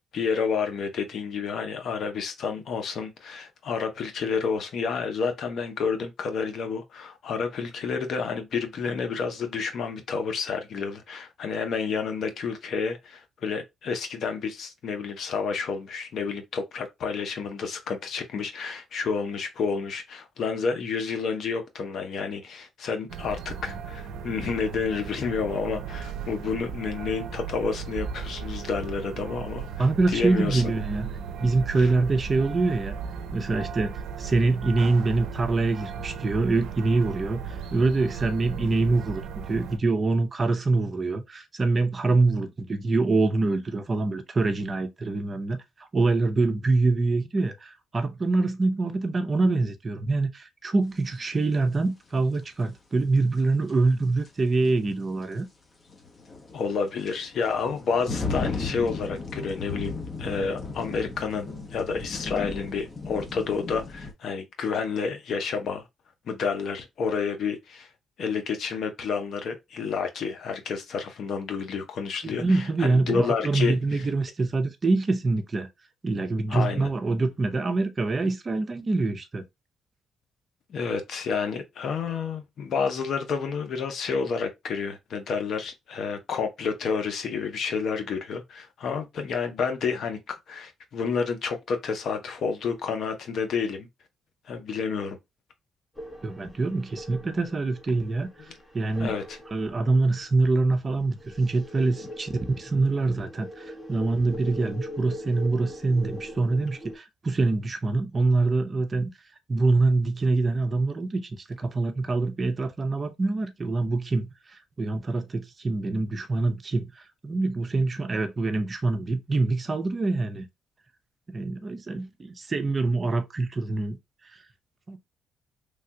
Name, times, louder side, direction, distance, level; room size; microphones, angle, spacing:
voice 1, 0.0-29.8 30.1-30.6 31.8-31.9 56.5-65.8 66.3-67.9 68.2-74.1 76.5-76.9 80.7-93.9 94.5-95.2 99.0-99.4, left 5 dB, 65° left, 0.7 m, -30 dB
sound 1, 23.1-39.8, right 6 dB, 85° right, 0.4 m, -36 dB
voice 2, 29.8-31.1 31.4-32.9 33.3-45.6 45.9-55.5 72.2-75.7 76.0-79.4 96.2-98.5 98.7-99.1 99.5-109.1 109.5-120.5 121.3-124.0 124.3-124.4 124.9-125.0, right 3 dB, 35° right, 0.6 m, -25 dB
sound 2, 51.1-51.2 53.7-53.8 54.3-54.4 55.9-64.1, left 3 dB, 40° left, 0.9 m, -35 dB
sound 3, 96.0-107.0, equal, 10° left, 0.9 m, -42 dB
3.2 x 2.3 x 2.8 m
cardioid pair, 90°, 0 cm